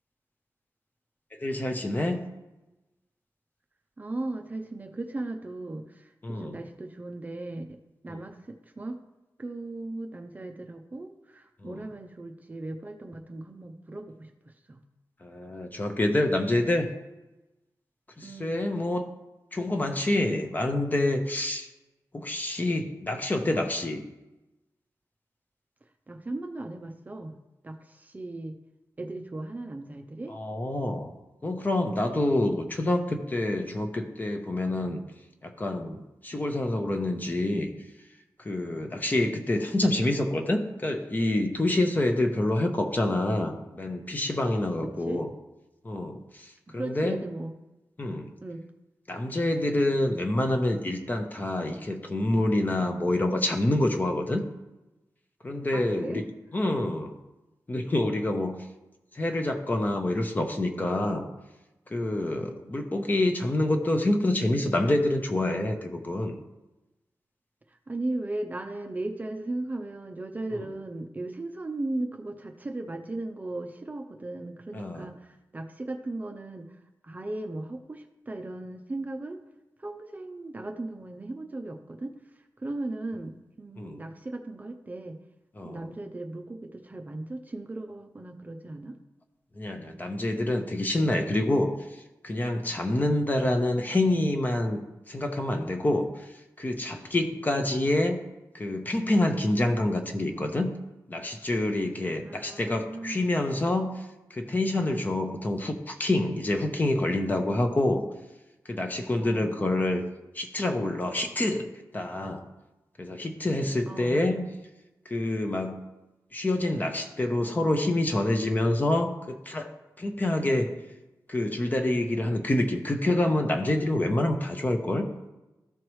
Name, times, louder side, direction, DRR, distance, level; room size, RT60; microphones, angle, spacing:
voice 1, 1.3-2.2 6.2-6.6 8.1-8.2 11.6-11.8 15.2-16.9 18.2-19.1 19.5-21.7 22.1-24.0 30.3-31.1 31.4-35.0 35.4-37.7 38.4-45.3 45.8-47.2 48.0-48.3 49.1-54.4 55.4-57.2 57.7-58.6 59.1-61.3 61.9-66.3 74.7-75.1 83.8-84.0 85.6-85.8 89.6-94.8 95.1-98.2 98.5-100.7 101.1-104.0 104.3-108.1 108.6-110.0 110.3-111.7 111.9-112.4 113.0-114.5 115.0-115.8 116.3-119.7 120.0-120.8 121.3-125.1, left 1 dB, 25° left, 4 dB, 0.8 m, -27 dB
voice 2, 4.0-7.8 8.0-9.0 9.4-14.8 18.2-18.6 26.1-27.4 27.6-28.5 29.0-30.3 45.0-45.3 46.7-47.6 48.4-48.7 55.7-56.2 67.7-76.8 77.0-79.4 79.8-82.2 82.6-83.3 83.6-85.2 85.6-89.0 102.2-103.5 109.2-109.6 113.9-114.2, right 2 dB, 25° right, 5 dB, 0.5 m, -37 dB
14.0 x 4.6 x 3.1 m, 1.0 s
wide cardioid pair, 155°, 7 cm